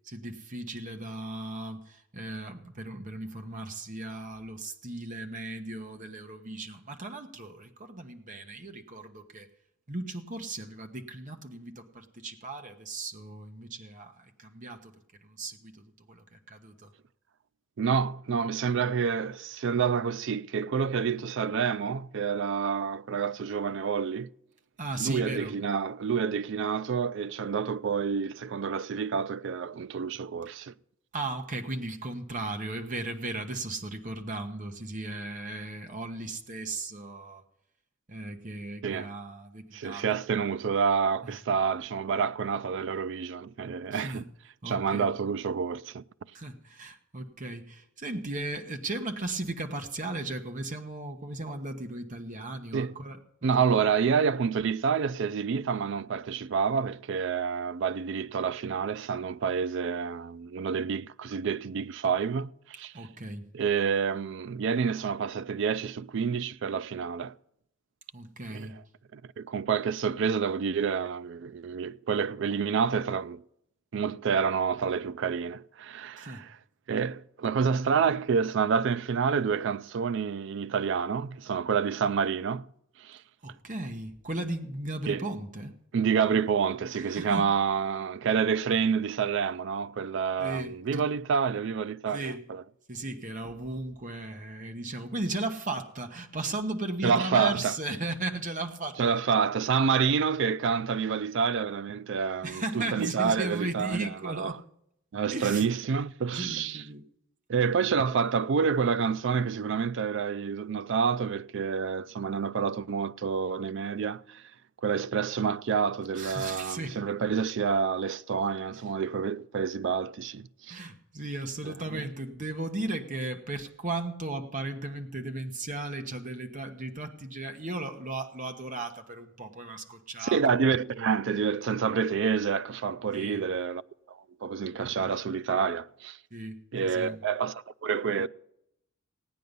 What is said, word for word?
Sì, difficile da, eh, per, per uniformarsi allo stile medio dell'Eurovision. Ma tra l'altro, ricordami bene, io ricordo che Lucio Corsi aveva declinato l'invito a partecipare, adesso invece ha- è cambiato perché non ho seguito tutto quello che è accaduto. No, no, mi sembra che sia andata così, che quello che ha vinto Sanremo, che era quel ragazzo giovane Olli, Ah, lui sì, ha vero. declina- lui ha declinato e ci è andato poi il secondo classificato che è appunto Lucio Corsi. Ah, ok, quindi il contrario, è vero, è vero, adesso sto ricordando, sì, sì, è Olli stesso eh, che, Sì, che ha si, si è declinato. astenuto da questa, diciamo, baracconata dell'Eurovision e ci ha Ok. mandato Lucio Corsi. Ok, senti, eh, c'è una classifica parziale, cioè come siamo, come siamo andati noi italiani o Sì. ancora... No, allora, ieri appunto l'Italia si è esibita ma non partecipava perché eh, va di diritto alla finale, essendo un paese, eh, uno dei big, cosiddetti Big Five. Ok, E, mm, ieri ne sono passate dieci su quindici per la finale. ok, Eh, con qualche sorpresa, devo dire, eh, quelle eliminate, tra, molte erano tra le più carine. E la cosa strana è che sono andate in finale due canzoni in italiano, che sono quella di San Marino ok, quella di Gabri e Ponte? di Gabri Ponte, sì, che si chiama, che era il refrain di Sanremo, no? Quella, Sì, Viva l'Italia, viva l'Italia. sì, quella- sì, sì, che era ovunque, eh, diciamo, quindi ce l'ha fatta, passando per Ce vie l'ha fatta. traverse, ce l'ha Ce fatta. l'ha fatta. San Marino che canta Viva l'Italia, veramente ehm, tutta Sì, sì, l'Italia è dell'Italia, è una roba ridicolo. è stranissima. Sì, sì. E poi ce l'ha fatta pure quella canzone che sicuramente avrai notato perché insomma ne hanno parlato molto nei media, quella Espresso Macchiato del, mi sembra il Sì. paese sia l'Estonia, insomma uno di quei paesi baltici. Sì, Eh, assolutamente. Devo dire che per quanto apparentemente demenziale, c'ha delle tra- dei tratti generali. Io l'ho, l'ho- l'ho adorata per un po', poi mi ha Sì, scocciato. dai, divertente, diver- senza pretese, ecco, fa un po' Sì, ridere, la- un po' così in cacciara sull'Italia. sì, sì, E sì. è passata pure quello.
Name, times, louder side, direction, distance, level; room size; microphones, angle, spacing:
voice 1, 0.1-9.5 9.9-14.9 15.2-16.9 24.8-25.6 31.1-37.4 38.1-40.0 43.9-44.3 44.6-45.1 46.3-53.6 62.9-63.5 68.1-68.8 76.2-76.4 83.4-85.7 86.9-87.5 90.4-91.0 92.1-92.4 92.9-99.5 102.4-104.6 105.3-105.6 106.3-107.0 107.5-107.7 116.1-117.0 120.7-130.4 131.7-131.8 133.1-133.4 136.3-137.2, right 2 dB, 40° right, 1.1 m, -36 dB
voice 2, 17.8-24.3 25.0-30.7 38.8-39.1 39.7-44.2 44.7-46.0 52.7-53.0 53.4-62.9 63.5-67.3 68.5-68.7 69.1-73.4 73.9-76.6 76.9-82.7 83.0-83.2 85.1-85.2 85.9-92.6 97.0-97.8 99.0-104.6 105.1-106.8 107.5-114.4 114.8-120.8 121.6-122.1 130.2-133.8 134.1-136.2 136.7-138.3, right 6 dB, 65° right, 0.4 m, -28 dB
16.5 x 9.4 x 5.3 m
head